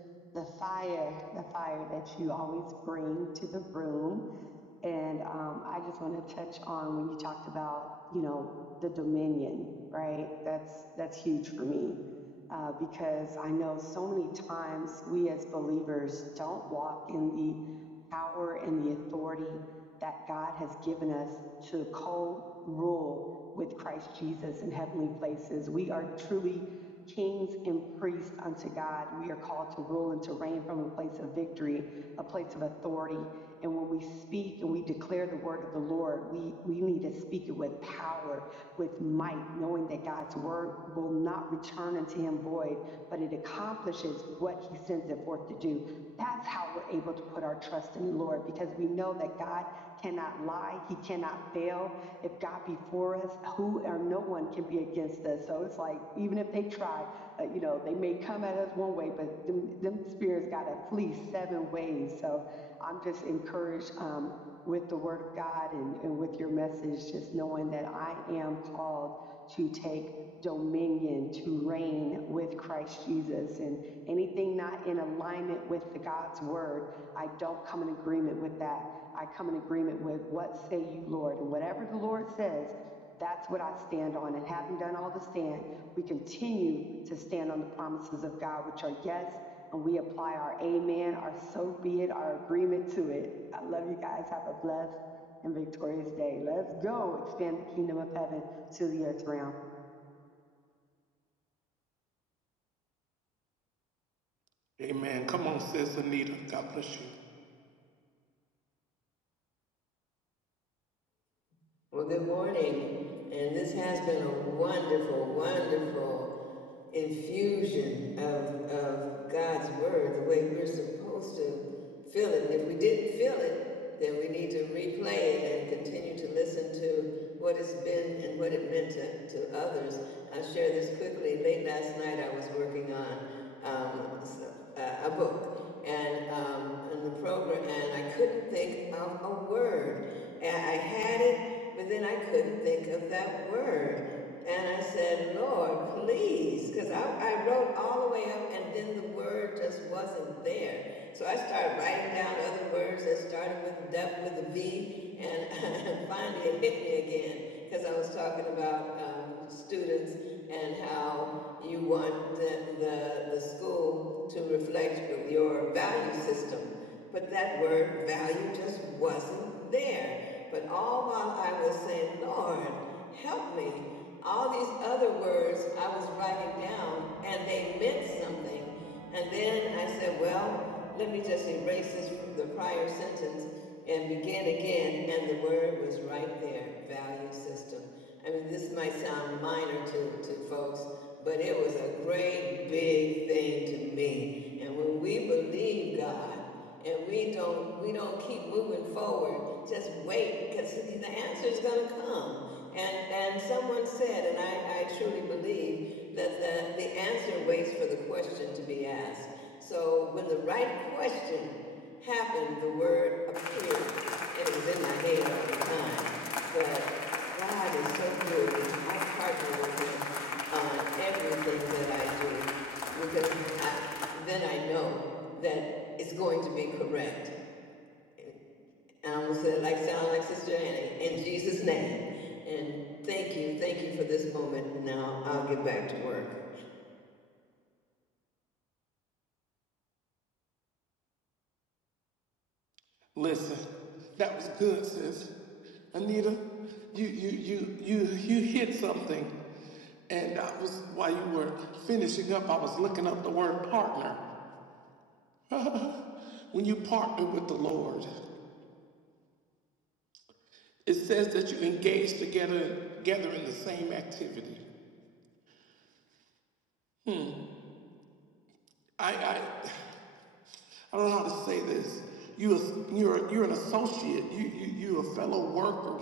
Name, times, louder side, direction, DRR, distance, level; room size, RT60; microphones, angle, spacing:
voice 1, 0.3-4.2 4.8-8.5 8.8-9.7 9.9-11.9 12.5-17.6 18.1-19.6 20.0-21.3 21.6-23.2 23.5-26.6 27.1-33.3 33.6-64.3 64.7-69.1 69.5-70.0 70.4-76.8 77.1-78.8 79.1-82.7 83.2-89.3 89.7-93.3 93.5-94.9 95.4-98.4 98.7-99.5, equal, ahead, 1 dB, 0.6 m, -36 dB
voice 2, 104.8-107.1 243.2-243.7 244.2-245.3 245.6-254.2 255.5-258.2 260.5-264.6 267.1-267.4 269.0-270.0 270.5-276.0, right 6 dB, 45° right, 6 dB, 0.7 m, -32 dB
voice 3, 111.9-112.9 113.3-116.3 116.9-121.6 122.1-123.6 124.0-127.1 127.4-144.0 144.4-161.3 161.6-166.7 167.1-172.8 173.1-173.8 174.2-180.6 180.9-183.4 183.8-187.9 188.2-190.9 191.2-196.5 196.8-211.6 212.0-214.0 214.3-216.1 216.5-216.9 217.3-222.5 222.9-223.8 224.1-225.0 225.4-225.7 226.0-227.2 228.2-228.3 229.0-236.3 236.5-236.6, left 3 dB, 50° left, -2 dB, 2.1 m, -32 dB
sound 1, 176.1-182.7, right 4 dB, 80° right, 1.1 m, -48 dB
sound 2, 213.3-224.1, left 3 dB, 85° left, 0.8 m, -37 dB
12.5 x 9.9 x 2.5 m, 2.3 s
hypercardioid pair, 60°, 18 cm